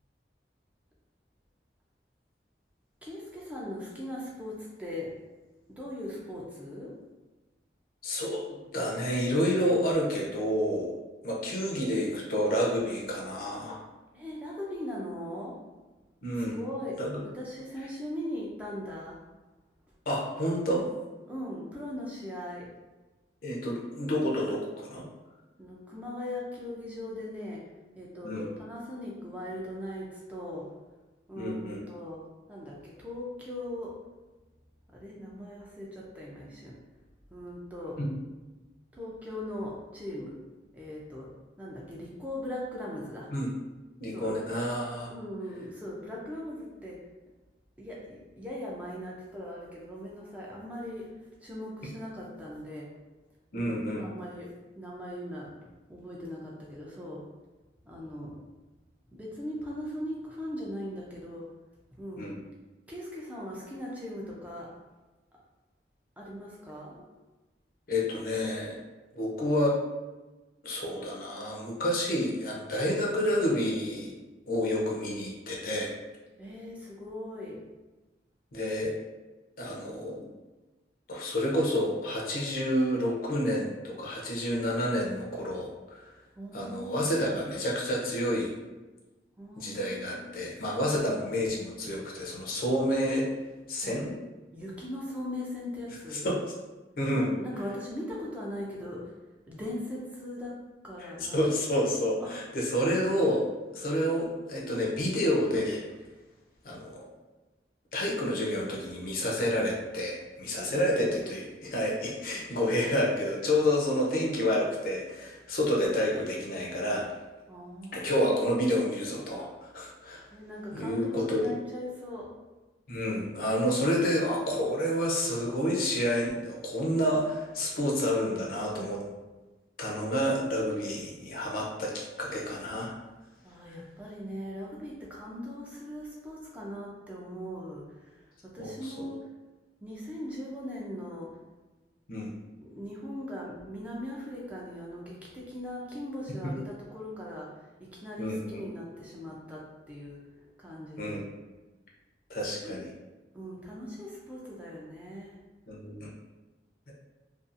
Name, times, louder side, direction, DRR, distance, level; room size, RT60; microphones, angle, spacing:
voice 1, 3.0-5.1 5.7-7.0 14.1-15.6 16.4-19.2 21.3-22.7 25.6-30.7 31.3-32.2 32.5-34.0 34.9-36.8 37.3-38.0 38.9-40.4 40.7-41.3 41.6-43.3 44.1-44.4 45.1-47.1 47.8-52.9 53.5-55.5 55.9-57.2 57.8-58.4 59.1-61.5 62.0-62.3 62.9-64.7 66.2-67.0 76.4-77.6 86.4-87.5 89.4-90.4 93.8-94.1 94.5-96.3 97.1-99.2 99.5-100.6 100.8-101.4 102.2-102.3 102.9-103.0 110.6-111.1 117.5-118.6 120.3-122.3 133.4-139.2 139.8-141.4 142.6-151.2 152.3-152.8 153.3-155.4, left 1 dB, 10° right, -5 dB, 0.4 m, -40 dB
voice 2, 8.0-10.9 11.2-13.8 16.2-16.5 17.0-17.1 20.1-20.8 23.4-25.1 28.2-28.5 31.4-31.8 38.0-38.1 43.3-43.5 44.0-45.1 53.5-54.1 62.2-62.4 67.9-68.8 69.1-69.8 70.6-74.1 74.5-75.9 78.5-78.9 79.6-80.3 81.1-86.0 86.5-88.5 89.6-93.3 93.7-94.1 96.2-96.4 97.0-97.3 101.3-103.4 103.7-105.8 106.6-107.1 107.9-117.0 117.9-120.3 120.7-121.4 122.9-129.0 129.8-132.9 138.6-139.1 142.1-142.3 146.4-146.5 148.2-148.6 151.0-151.2 152.3-152.9 155.7-156.1 156.9-157.0, equal, 55° left, -2 dB, 0.5 m, -29 dB
2.6 x 2.3 x 2.4 m, 1.2 s
head